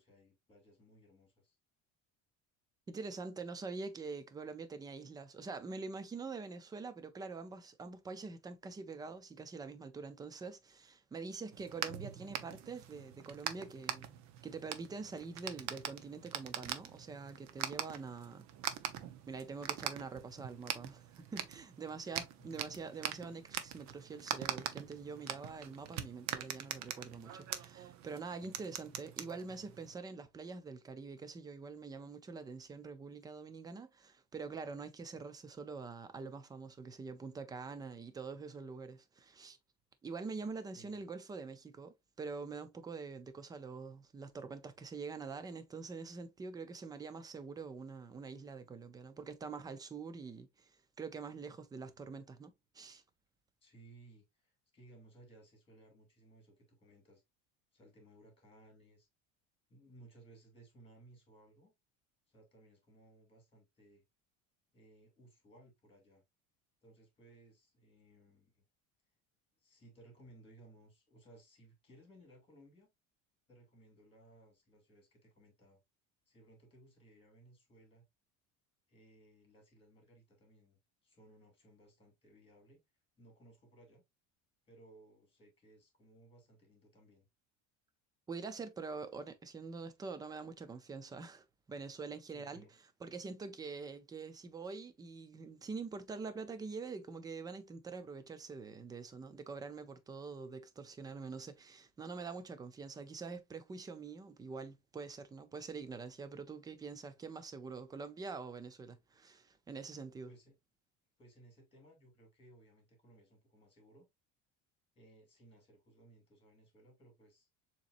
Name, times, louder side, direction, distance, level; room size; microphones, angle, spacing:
voice 1, 0.0-1.6 22.5-22.6 40.7-41.1 53.6-57.2 57.7-59.1 59.7-61.7 62.3-64.0 64.7-66.2 66.8-68.6 69.6-72.9 73.5-75.8 76.3-78.0 78.9-82.8 83.2-84.0 84.7-87.3 92.3-92.7 110.3-110.5 111.2-114.1 115.0-117.5, right 1 dB, 15° left, 2.4 m, -61 dB
voice 2, 2.9-14.2 14.4-18.4 19.3-39.6 40.0-50.7 51.0-53.0 88.3-92.6 93.0-110.3, right 4 dB, 10° right, 0.4 m, -45 dB
sound 1, 11.5-29.9, right 10 dB, 50° right, 0.7 m, -43 dB
6.8 x 3.0 x 2.5 m
cardioid pair, 165°, 34 cm